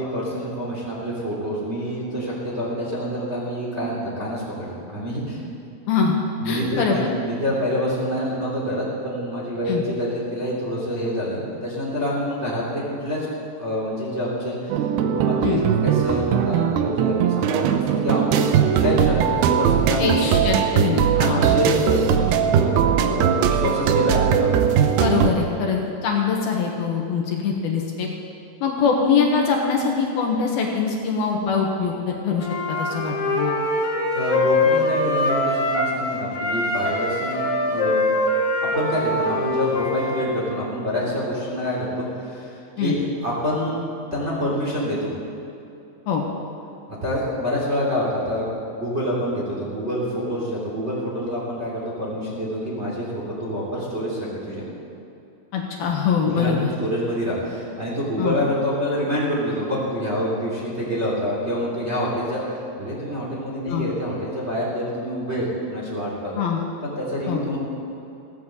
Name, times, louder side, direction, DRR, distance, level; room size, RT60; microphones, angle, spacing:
voice 1, 0.0-5.4 6.4-13.3 13.6-20.3 21.1-24.5 34.1-38.0 38.6-43.8 44.1-45.1 46.9-54.6 56.2-66.3 66.8-67.6, equal, 15° right, -5 dB, 2.9 m, -27 dB
voice 2, 5.9-6.2 6.4-7.1 9.7-9.8 15.4-15.6 20.0-21.5 25.0-28.1 28.6-33.6 42.8-43.0 46.1-46.2 55.5-56.7 58.2-58.3 63.7-63.9 66.4-66.6 67.3-67.4, left 5 dB, 70° left, 0 dB, 3.1 m, -23 dB
sound 1, 14.7-25.3, right 8 dB, 80° right, 2.6 m, -20 dB
Wind instrument woodwind instrument, 32.4-36.0 36.3-40.3, left 2 dB, 45° left, 2.2 m, -23 dB
16.0 x 9.9 x 8.0 m, 2.8 s
omnidirectional pair, 4.8 m